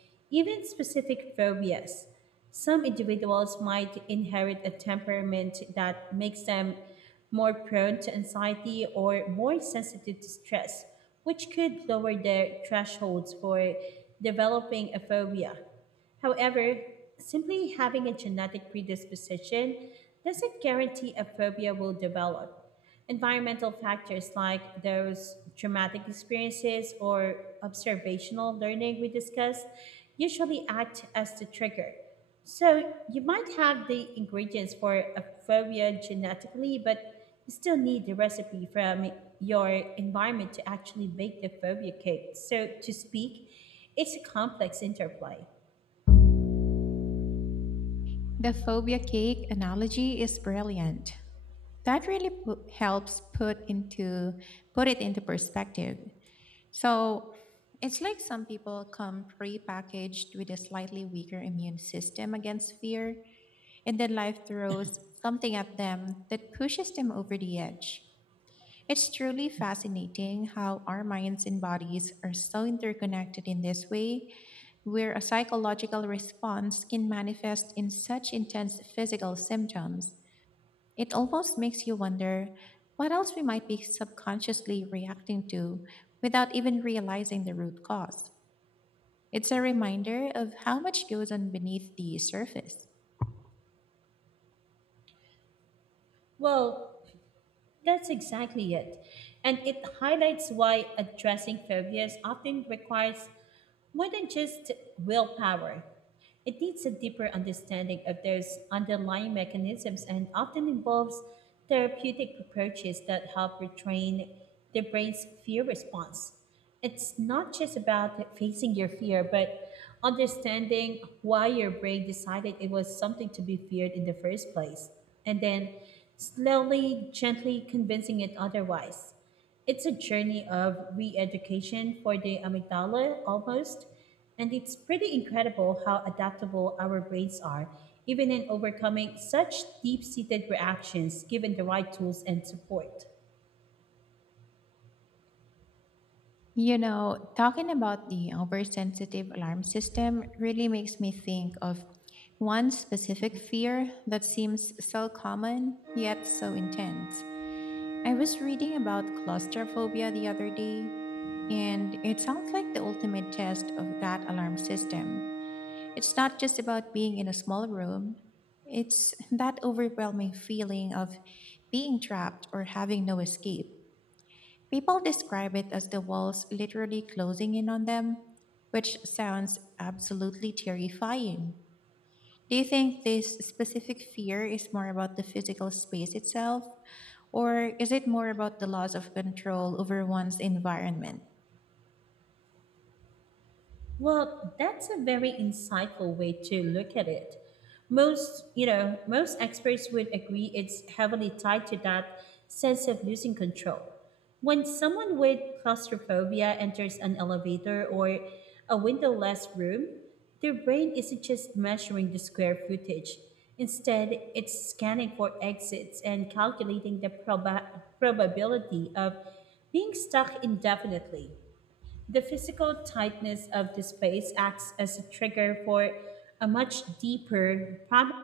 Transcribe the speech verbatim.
Even specific phobias. Some individuals might inherit a temperament that makes them more prone to anxiety or more sensitive to stress, which could lower their thresholds for developing a phobia. However, simply having a genetic predisposition doesn't guarantee a phobia will develop. Environmental factors like those traumatic experiences or observational learning we discussed usually act as the trigger. So you might have the ingredients for a phobia genetically, but you still need the recipe from your environment to actually bake the phobia cake. So to speak, it's a complex interplay. The phobia cake analogy is brilliant. That really pu- helps put into put it into perspective. So it's like some people come pre-packaged with a slightly weaker immune system against fear, and then life throws something at them that pushes them over the edge. It's truly fascinating how our minds and bodies are so interconnected in this way, where a psychological response can manifest in such intense physical symptoms. It almost makes you wonder what else we might be subconsciously reacting to without even realizing the root cause. It's a reminder of how much goes on beneath the surface. Well, that's exactly it. And it highlights why addressing phobias often requires more than just willpower. It needs a deeper understanding of those underlying mechanisms and often involves therapeutic approaches that help retrain the brain's fear response. It's not just about facing your fear, but understanding why your brain decided it was something to be feared in the first place, and then slowly, gently convincing it otherwise. It's a journey of re education for the amygdala almost, and it's pretty incredible how adaptable our brains are, even in overcoming such deep seated reactions given the right tools and support. You know, talking about the oversensitive alarm system really makes me think of one specific fear that seems so common yet so intense. I was reading about claustrophobia the other day, and it sounds like the ultimate test of that alarm system. It's not just about being in a small room, it's that overwhelming feeling of being trapped or having no escape. People describe it as the walls literally closing in on them, which sounds absolutely terrifying. Do you think this specific fear is more about the physical space itself, or is it more about the loss of control over one's environment? Well, that's a very insightful way to look at it. Most, you know, most experts would agree it's heavily tied to that sense of losing control. When someone with claustrophobia enters an elevator or a windowless room, their brain isn't just measuring the square footage. Instead, it's scanning for exits and calculating the proba- probability of being stuck indefinitely. The physical tightness of the space acts as a trigger for a much deeper,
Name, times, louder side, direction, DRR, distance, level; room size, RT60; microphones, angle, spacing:
voice 1, 0.3-1.9 2.6-10.8 11.3-15.6 16.2-16.8 17.3-19.8 20.2-22.5 23.1-27.4 27.6-32.0 32.5-35.1 35.5-37.0 37.5-39.1 39.4-41.3 41.6-42.2 42.5-45.4 96.4-96.7 97.8-103.1 103.9-105.8 106.5-111.1 111.7-112.3 112.5-114.3 114.7-115.1 115.5-116.2 116.8-118.1 118.4-121.0 121.2-124.8 125.3-128.9 129.7-133.7 134.4-134.6 134.9-137.7 138.1-142.4 142.7-142.9 161.3-161.5 194.0-197.2 197.7-203.9 204.4-205.4 205.6-208.2 208.7-209.9 210.4-213.2 213.6-217.6 218.0-219.2 219.7-221.3 222.1-225.9 226.4-228.1, right 10 dB, 80° right, 12 dB, 1.8 m, -30 dB
Bowed string instrument, 46.1-52.5, left 8 dB, 80° left, 2.7 m, -27 dB
voice 2, 48.4-51.2 51.8-56.0 56.5-57.2 57.8-63.2 63.7-64.9 65.2-68.0 68.7-80.1 81.0-82.7 83.0-88.1 89.3-92.7 146.6-151.8 152.1-157.2 157.5-157.7 158.0-160.9 161.5-165.2 165.7-168.2 168.7-173.6 174.4-178.2 178.7-181.5 182.5-191.2, left 2 dB, 15° left, 14 dB, 1.1 m, -32 dB
Organ, 155.8-166.6, right 3 dB, 35° right, 7.1 m, -38 dB
28.5 x 21.5 x 8.3 m, 0.74 s
wide cardioid pair, 175°, 10 cm